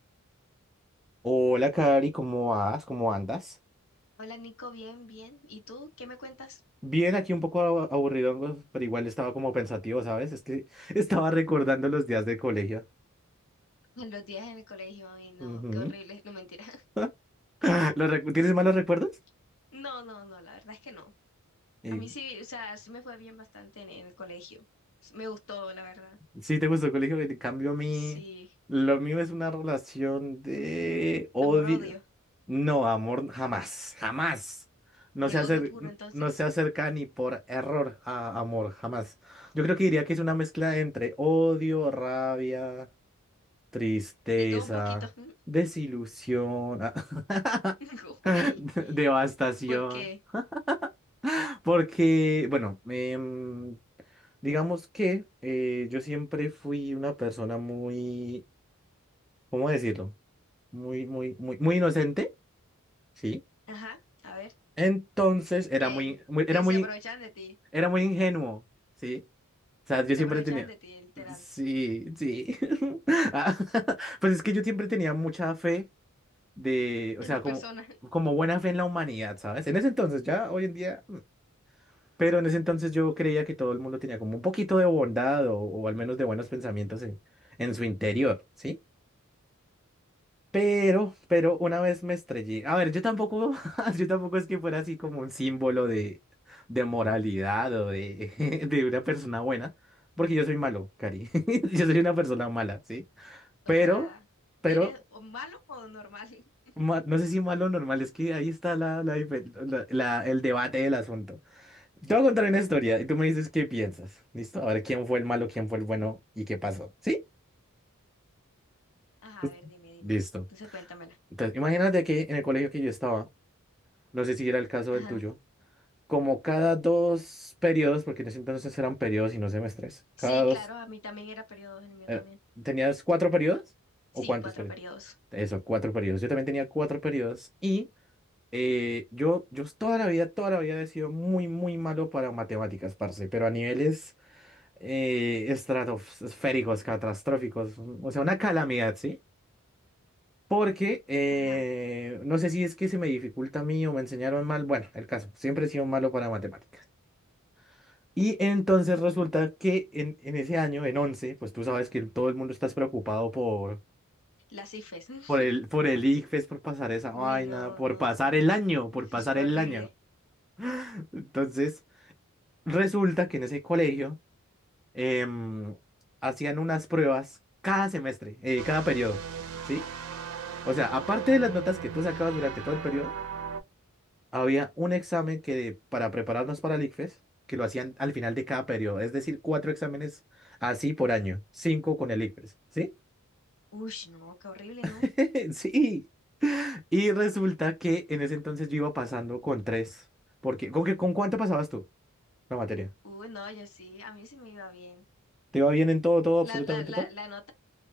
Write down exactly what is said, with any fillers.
Hola, Cari, ¿cómo vas? ¿Cómo andas? Hola Nico, bien, bien. ¿Y tú qué me cuentas? Bien, aquí un poco abu- aburrido, pero igual estaba como pensativo, ¿sabes? Es que estaba recordando los días de colegio. Los días en el colegio, ay no, qué Ujú. horrible, no mentira. ¿Los recu- ¿Tienes malos recuerdos? No, no, no, la verdad es que no. A Eh, mí sí, o sea, sí me fue bien bastante en, en el colegio. Me gustó, la verdad. sí, te gustó el colegio, en cambio a mí, Sí, lo mío es una relación de odio. amor-odio. No, amor, jamás, jamás. No se De odio acer- puro, no se entonces. acerca ni por error a amor, jamás. Yo creo que diría que es una mezcla entre odio, rabia. De todo un poquito. Tristeza, desilusión, de- ¿Por devastación. qué? Porque, bueno, em, digamos que eh, yo siempre fui una persona muy, ¿cómo decirlo? Muy, muy, muy, muy inocente, ¿sí? Ajá, a ver. Entonces era Que, muy, muy- era que se muy, aprovechan de ti. era muy ingenuo, ¿sí? O sea, yo Se siempre aprovechan tenía. de ti, literal. Sí, sí. Ah, Pues es que yo siempre tenía mucha fe de, o En sea, las como, personas. como buena fe en la humanidad, ¿sabes? En ese entonces, ya hoy en día, mm, pero en ese entonces yo creía que todo el mundo tenía como un poquito de bondad o, o al menos de buenos pensamientos en, en su interior, ¿sí? Pero, pero una vez me estrellé. A ver, yo tampoco, yo tampoco es que fuera así como un símbolo de, de moralidad o de, de una persona buena, porque yo soy malo, Cari. Yo soy una persona mala, ¿sí? O Pero, sea, ¿eres pero o malo o normal? Ma- no sé si malo o normal, es que ahí está la, la dife- la- la- el debate del asunto. Te voy a contar una historia y tú me dices qué piensas. ¿Listo? A ver quién fue el malo, quién fue el bueno y qué pasó. ¿Sí? Ajá, a Pues, ver, dime, dime. listo. Entonces cuéntamela. Entonces, imagínate que en el colegio que yo estaba, no sé si era el caso del Ajá. tuyo, como cada dos periodos, porque en ese entonces eran periodos y no semestres, cada Sí, dos, claro, a mí también era periodos, el mío eh, también. ¿tenías cuatro periodos? ¿O Sí, cuántos cuatro periodos? periodos. Eso, cuatro periodos. Yo también tenía cuatro periodos y Eh, yo, yo toda la vida, toda la vida he sido muy, muy malo para matemáticas, parce, pero a niveles eh, estratosféricos, catastróficos, o sea, una calamidad, ¿sí? Porque Ajá. eh, no sé si es que se me dificulta a mí o me enseñaron mal, bueno, el caso, siempre he sido malo para matemáticas. Y entonces resulta que en, en ese año, en once pues tú sabes que todo el mundo está preocupado por, Las IFES. por el, por el ICFES, por pasar esa Uy, vaina, no, por no, pasar el no. año, por Eso es pasar el año. horrible. Entonces, resulta que en ese colegio em, hacían unas pruebas cada semestre, eh, cada periodo, ¿sí? O sea, aparte de las notas que tú sacabas durante todo el periodo, había un examen que para prepararnos para el ICFES, que lo hacían al final de cada periodo, es decir, cuatro exámenes así por año, cinco con el ICFES, ¿sí? Uy, no, qué horrible, ¿no? Sí. Y resulta que en ese entonces yo iba pasando con tres, porque ¿con qué, con cuánto pasabas tú la materia? Uy, no, yo sí, a mí sí me iba bien. ¿Te iba bien en todo, todo, La, la, absolutamente la, todo? la nota.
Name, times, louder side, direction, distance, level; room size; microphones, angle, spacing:
voice 1, 1.2-3.5 6.8-12.8 15.4-15.9 17.0-17.1 17.6-19.1 21.8-22.1 26.4-28.2 28.7-31.9 32.5-34.6 35.1-35.7 36.1-42.9 43.7-45.0 45.5-47.8 48.3-50.0 50.3-50.9 51.2-53.8 54.4-58.4 59.5-60.1 60.7-62.3 63.2-63.4 64.8-66.9 67.7-68.6 69.0-69.2 69.9-70.7 71.6-75.9 76.6-77.6 78.1-81.2 82.2-87.2 87.6-88.8 90.5-96.2 96.5-99.7 100.2-104.1 104.6-104.9 106.8-114.1 114.3-117.2 119.4-119.5 120.0-120.4 121.4-123.3 124.1-125.3 126.1-130.6 132.1-132.2 132.7-133.6 134.1-134.7 135.3-137.9 138.5-144.1 144.4-144.5 144.8-149.2 150.5-156.8 158.2-163.8 165.3-169.8 170.6-171.8 172.7-174.2 174.9-175.8 176.2-177.3 177.6-179.2 179.7-179.8 180.6-183.1 184.3-187.1 187.5-190.1 190.6-192.3 192.8-192.9 194.8-196.0 196.4-200.0 200.4-201.8 202.5-202.9 205.5-207.1, left 1 dB, ahead, 0.4 m, -28 dB
voice 2, 4.2-6.6 14.0-16.8 19.7-21.1 21.9-24.6 25.0-26.2 27.9-28.5 31.4-32.0 35.2-36.4 44.3-45.3 47.8-48.6 49.7-50.2 63.7-64.5 65.8-66.1 66.5-67.6 70.2-71.4 77.2-78.0 103.7-104.2 104.6-106.4 119.2-120.2 120.5-121.2 124.9-125.2 130.2-132.4 134.1-135.1 151.4-151.6 159.1-159.3 164.5-165.5 167.1-168.6 168.9-169.9 193.7-195.1 203.0-205.0 206.4-207.5, left 3 dB, 65° left, 0.7 m, -42 dB
sound 1, 178.6-183.6, right 7 dB, 80° right, 0.5 m, -37 dB
2.1 x 2.0 x 3.2 m
head